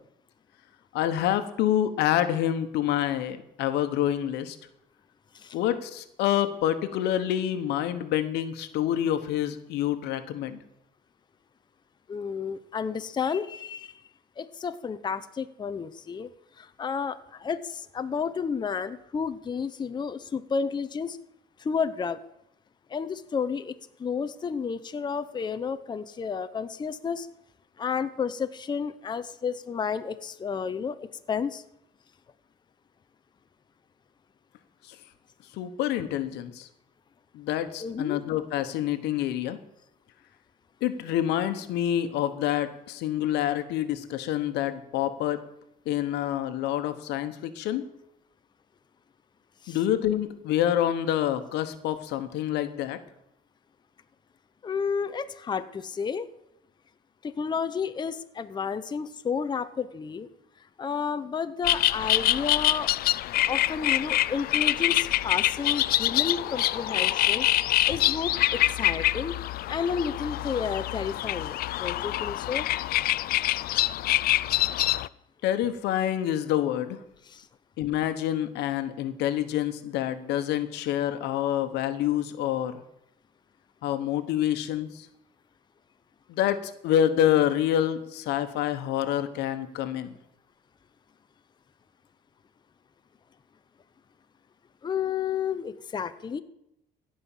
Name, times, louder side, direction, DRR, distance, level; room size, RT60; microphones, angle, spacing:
voice 1, 0.9-4.6 5.5-10.6 34.9-35.0 35.6-36.7 37.3-39.6 40.8-45.4 45.9-47.8 49.7-53.0 75.4-77.0 77.8-82.7 83.8-85.1 86.3-90.1, left 11 dB, 85° left, 10 dB, 1.2 m, -27 dB
voice 2, 12.1-14.0 14.4-16.3 16.6-21.2 21.6-22.2 22.9-23.7 24.0-27.3 27.8-31.6 37.8-38.2 49.6-49.8 54.6-56.3 57.2-60.3 60.8-62.9 63.5-69.4 69.7-72.7 77.3-77.5 94.8-96.4, left 6 dB, 25° left, 11 dB, 0.6 m, -31 dB
sound 1, 61.6-75.1, left 15 dB, 65° left, 0.4 m, -25 dB
16.0 x 5.5 x 7.3 m, 0.81 s
cardioid pair, 110°, 17 cm